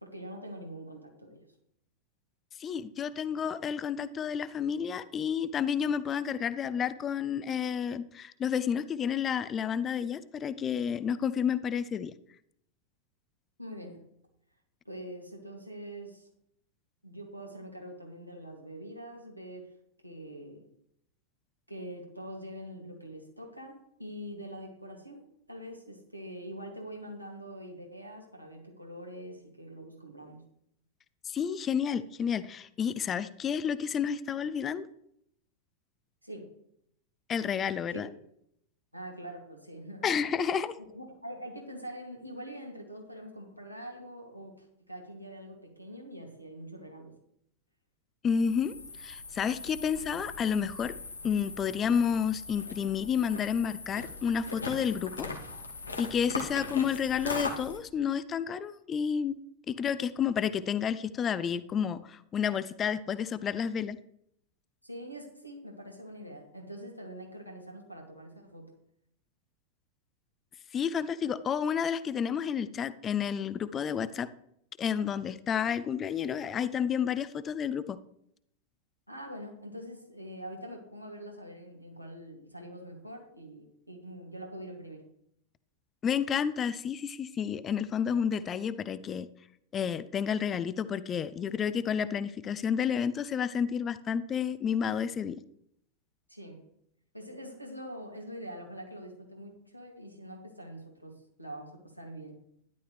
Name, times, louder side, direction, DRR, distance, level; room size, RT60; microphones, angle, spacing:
voice 1, 0.0-1.4 13.6-14.0 14.8-16.3 17.0-19.7 20.0-20.7 21.7-30.4 36.2-36.5 37.9-38.1 38.9-40.2 40.8-47.1 56.5-56.6 64.8-68.7 79.1-85.0 96.3-96.7 97.1-102.4, equal, 90° right, 0 dB, 2.4 m, -44 dB
voice 2, 2.6-12.1 31.3-34.9 37.3-38.1 40.0-40.7 48.2-48.7 49.0-50.9 51.2-55.3 56.0-59.4 59.7-64.0 70.7-74.3 74.8-78.0 86.0-89.3 89.7-95.4, left 7 dB, 25° left, 15 dB, 0.6 m, -30 dB
sound 1, 48.3-57.8, left 3 dB, 80° left, 1.5 m, -40 dB
12.5 x 11.0 x 3.3 m, 0.74 s
figure-of-eight pair, 90°, 0 cm